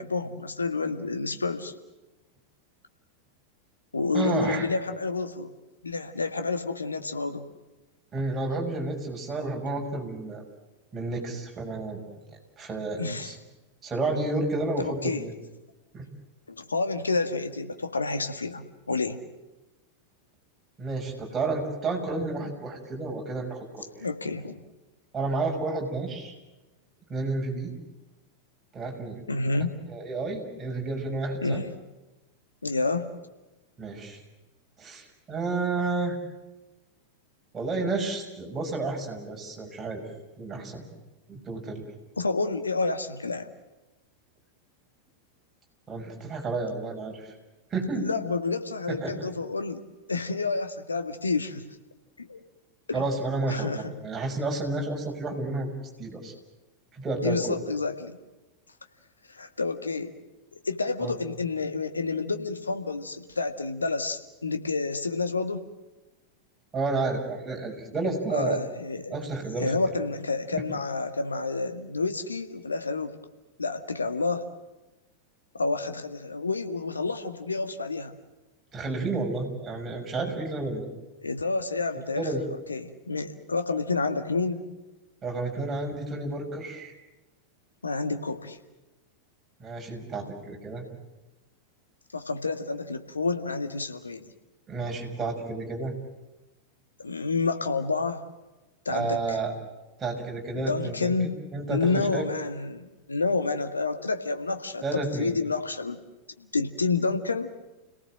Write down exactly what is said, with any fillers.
bon, c'était Noël السبيرز واللي لعب حلقة لا لعب حلقة في وقت النتس برضه. امم انا بحب النتس بس انا بحبهم اكتر من من نيكس فانا ف صراع نيويورك ده انا طب بفضل اوكي النتس. قارن كده الفرقتين اتوقع مين هيكسب فينا وليه؟ ماشي طب تعالى تعالى نقارن واحد بواحد كده وبعد كده ناخد قرار. اوكي انا معايا في واحد ناش اتنين ام في بي بتاعت مين؟ بتاعت مهم. اي اي ام في بي ألفين وواحد صح؟ يا ماشي آه والله ناش بصر احسن بس مش عارف مين احسن التوتال. بفضل الاي اي احسن كلاعب. آه، انت بتضحك عليا والله انا عارف. لا بجد بصراحه بجد بفضل الاي اي احسن كلاعب بكتير. خلاص انا موافق يعني حاسس ان اصلا ناش اصلا في واحده منهم ستيل اصلا كده بتاع بالظبط كويس. اكزاكتلي. طب اوكي انت عارف برضه ان ان ان من ضمن الفامبلز بتاعت الدالاس عندك ستيفن ناش برضه. اه انا عارف دالاس ده آه، اوسخ اداره في هو التاريخ. كان كان كان مع كان مع نويتسكي وفي الاخر قالوا لا اتكل على الله او اخد خد وطلعهم في البلاي اوفس بعديها. متخلفين والله يعني مش عارف ايه الهبل ده. إدارة سيئة الاداره بالتاريخ. دي. اوكي م- رقم اثنين عندك مين؟ رقم اتنين عندي توني باركر. وانا عندي كوبي. ماشي بتاعتك كده كده. رقم ثلاثة عندك ليبرون وانا عندي تريسي ماكريدي. ماشي بتاعتي كده كده. رقم أربعة أنت عندك آه بتاعتي كده كده دانكن. دانكن انت هتاخد نو شايف مان نو مان انا قلت لك يا مناقشة تلاتة خدت في ايدي اتنين. مناقشة بين تيم دانكن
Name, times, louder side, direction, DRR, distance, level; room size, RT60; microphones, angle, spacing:
voice 1, 0.0-1.7 3.9-5.6 5.8-7.4 13.0-13.3 14.8-15.3 16.5-19.2 24.0-24.6 29.3-29.7 31.4-31.7 32.6-33.1 42.2-43.5 47.9-51.7 52.2-52.4 52.9-53.0 53.5-53.9 57.2-58.2 59.3-60.1 60.5-65.6 68.3-69.2 69.6-73.1 73.6-74.5 75.5-78.1 81.2-82.3 82.7-84.6 87.8-88.6 92.1-94.3 97.0-98.3 98.9-99.4 100.5-101.3 101.7-106.0 106.4-107.5, left 3 dB, 75° left, 8 dB, 1.8 m, -29 dB
voice 2, 4.1-4.6 8.1-10.4 10.9-12.2 12.6-13.4 13.8-15.3 15.9-16.0 20.8-23.8 25.1-26.3 27.1-27.7 28.7-29.2 29.9-31.6 33.8-34.2 34.8-36.2 37.5-40.0 40.4-40.9 41.3-41.9 45.9-47.3 47.7-48.0 49.0-49.1 52.9-53.7 54.0-55.7 56.0-56.3 56.9-57.5 61.0-61.1 66.7-68.6 69.1-69.7 70.5-70.6 78.7-80.8 82.2-82.4 85.2-86.9 89.6-90.8 94.7-95.9 98.9-99.5 100.0-101.1 101.5-102.2 104.8-105.4, right 3 dB, 20° right, 0 dB, 6.5 m, -31 dB
30.0 x 18.5 x 7.6 m, 1.1 s
figure-of-eight pair, 90°, 0 cm